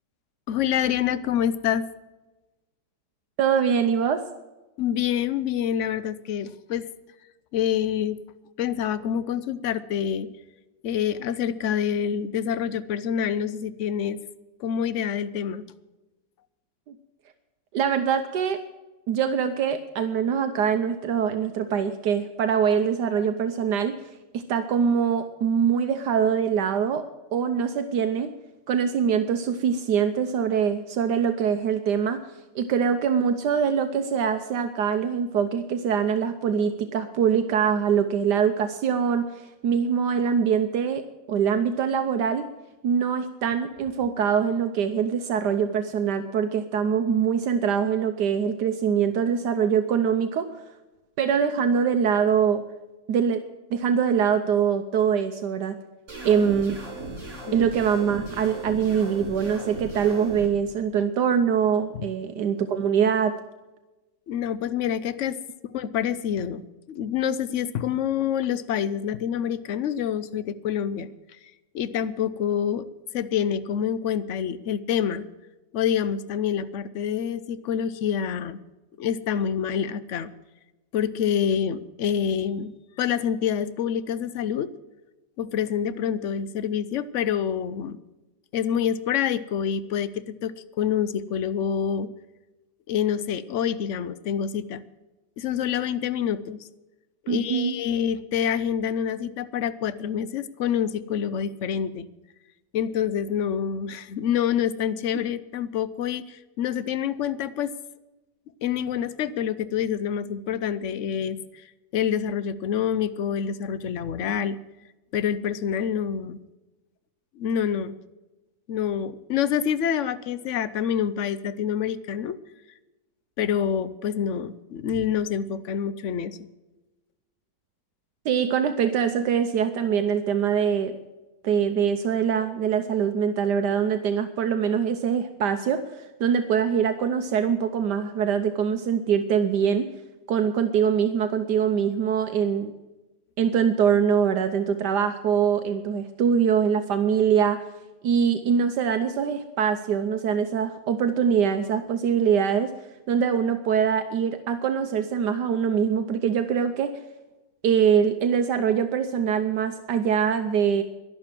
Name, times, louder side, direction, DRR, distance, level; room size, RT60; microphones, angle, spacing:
voice 1, 0.5-1.9 4.8-6.9 7.5-8.2 8.6-10.3 10.8-14.2 14.6-15.6 57.4-57.5 61.9-62.1 64.3-65.4 65.7-71.1 71.7-72.9 73.1-75.3 75.7-78.6 79.0-80.3 80.9-82.7 83.0-84.7 85.4-88.0 88.5-92.1 92.9-94.8 95.4-96.6 97.3-102.1 102.7-107.7 108.6-111.4 111.9-114.6 115.1-116.4 117.4-118.0 118.7-122.4 123.4-126.4, left 8 dB, 60° left, 14 dB, 0.8 m, -27 dB
voice 2, 3.4-4.2 17.7-18.6 19.1-24.0 24.3-27.0 27.3-28.3 28.7-32.2 32.5-42.5 42.8-50.6 51.2-52.6 53.1-53.4 53.7-55.8 56.2-56.8 57.5-63.4 97.3-97.8 128.2-131.0 131.4-139.9 140.3-142.7 143.4-147.6 148.0-152.7 153.1-157.0 157.6-160.8, right 7 dB, 75° right, 8 dB, 1.3 m, -23 dB
sound 1, 56.1-60.5, right 2 dB, 55° right, 5.2 m, -37 dB
11.5 x 11.5 x 7.5 m, 1.1 s
omnidirectional pair, 1.8 m